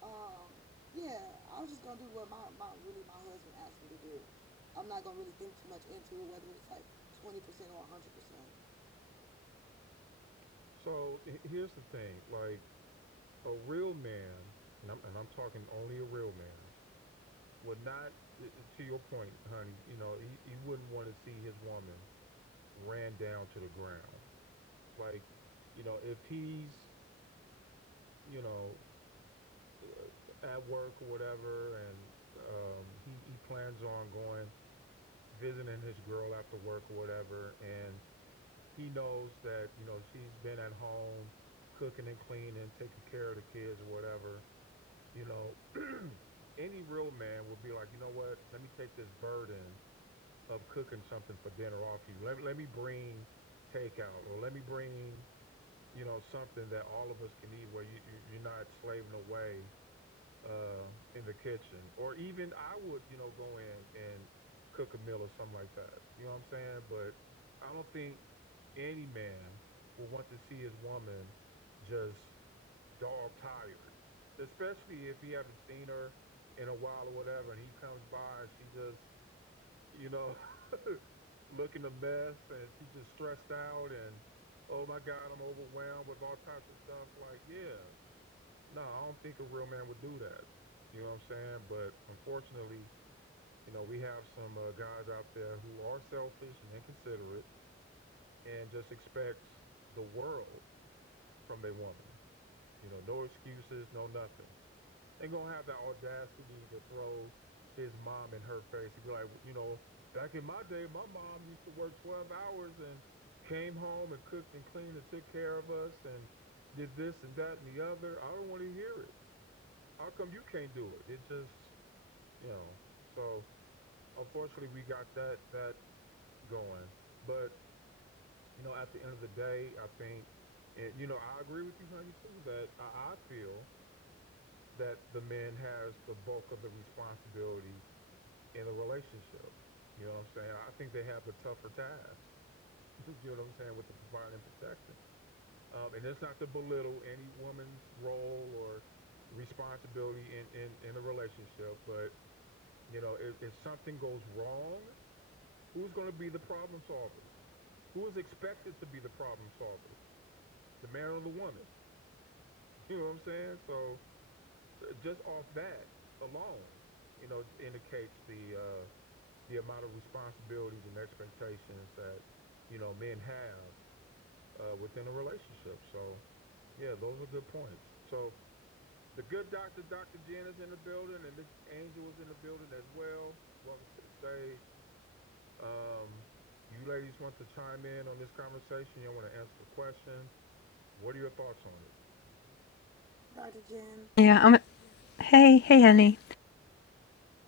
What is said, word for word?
um, yeah, I was just gonna do what my, my really my husband asked me to do. I'm not gonna really think too much into it, whether it's like twenty percent or one hundred percent. So here's the thing, like a real man, and I'm, and I'm talking only a real man, would not, to your point, honey, you know, he, he wouldn't want to see his woman ran down to the ground. Like, you know, if he's, you know, at work or whatever, and um, he, he plans on going, visiting his girl after work or whatever, and he knows that, you know, she's been at home cooking and cleaning, taking care of the kids or whatever, you know, any real man would be like, you know what, let me take this burden of cooking something for dinner off you. Let, let me bring takeout, or let me bring, you know, something that all of us can eat where you, you, you're not slaving away uh, in the kitchen. Or even I would, you know, go in and cook a meal or something like that. You know what I'm saying? But I don't think any man will want to see his woman just dog tired, especially if he haven't seen her in a while or whatever, and he comes by and she just, you know, looking a mess, and she's just stressed out, and oh my God, I'm overwhelmed with all types of stuff. Like, yeah, no, I don't think a real man would do that. You know what I'm saying? But unfortunately, you know, we have some uh, guys out there who are selfish and inconsiderate, and just expect the world from a woman. You know, no excuses, no nothing. Ain't gonna have that audacity to throw his mom in her face and be like, you know, back in my day, my mom used to work twelve hours and came home and cooked and cleaned and took care of us and did this and that and the other. I don't want to hear it. How come you can't do it? It just, you know, so unfortunately we got that, that going. But, you know, at the end of the day, I think, and, you know, I agree with you, honey, too, that I, I feel that the man has the bulk of the responsibility in the relationship. You know what I'm saying? I think they have the tougher task. You know what I'm saying? With the providing and protecting. Um, and it's not to belittle any woman's role or responsibility in, in, in a relationship, but, you know, if, if something goes wrong, who's going to be the problem solver? Who is expected to be the problem solver? The man or the woman? You know what I'm saying? So just off that alone, you know, indicates the uh, the amount of responsibilities and expectations that, you know, men have uh, within a relationship. So, yeah, those are good points. So the good doctor, Doctor Jen, is in the building, and Miss Angel is in the building as well. Welcome to the stage. Um, you ladies want to chime in on this conversation? You want to answer the question? What are your thoughts on it? Doctor Jen. Yeah, I'm. Hey, hey, honey.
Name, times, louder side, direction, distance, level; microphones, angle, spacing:
voice 1, 0.0-0.6 0.9-4.3 4.7-6.8 7.1-8.5 193.3-194.1, right 1 dB, 20° right, 4.8 m, -50 dB
voice 2, 10.8-12.6 13.4-14.5 14.8-16.7 17.6-22.0 22.7-24.2 25.0-25.3 25.7-26.9 28.2-28.8 29.8-30.1 30.4-34.5 35.3-38.0 38.7-41.3 41.7-44.4 45.1-46.2 46.6-49.8 50.5-53.3 53.7-55.2 55.9-59.7 60.4-64.3 64.7-67.2 67.6-68.2 68.8-69.6 70.0-71.3 71.8-72.3 73.0-73.9 74.4-76.1 76.6-79.0 79.9-81.1 81.5-84.2 84.7-87.9 88.7-90.5 90.9-92.9 93.7-97.4 98.4-99.6 99.9-100.6 101.5-102.0 102.8-104.5 105.2-107.3 107.8-109.8 110.1-113.0 113.4-116.3 116.7-119.1 120.0-121.7 122.4-122.8 123.2-123.5 124.2-125.8 126.4-126.9 127.2-127.6 128.6-130.2 130.7-133.7 134.7-137.8 138.5-139.5 140.0-142.2 143.1-145.0 145.7-148.8 149.3-152.2 152.9-155.0 155.7-157.3 157.9-159.8 160.8-161.7 162.8-164.0 164.8-165.9 166.2-166.8 167.2-168.9 169.5-172.2 172.7-173.7 174.5-176.2 176.8-178.4 179.2-183.4 183.6-184.6 185.6-186.2 186.7-190.3 191.0-191.9, right 2 dB, 90° right, 5.0 m, -44 dB
voice 3, 194.2-194.6 195.2-196.3, left 6 dB, 60° left, 0.3 m, -18 dB
head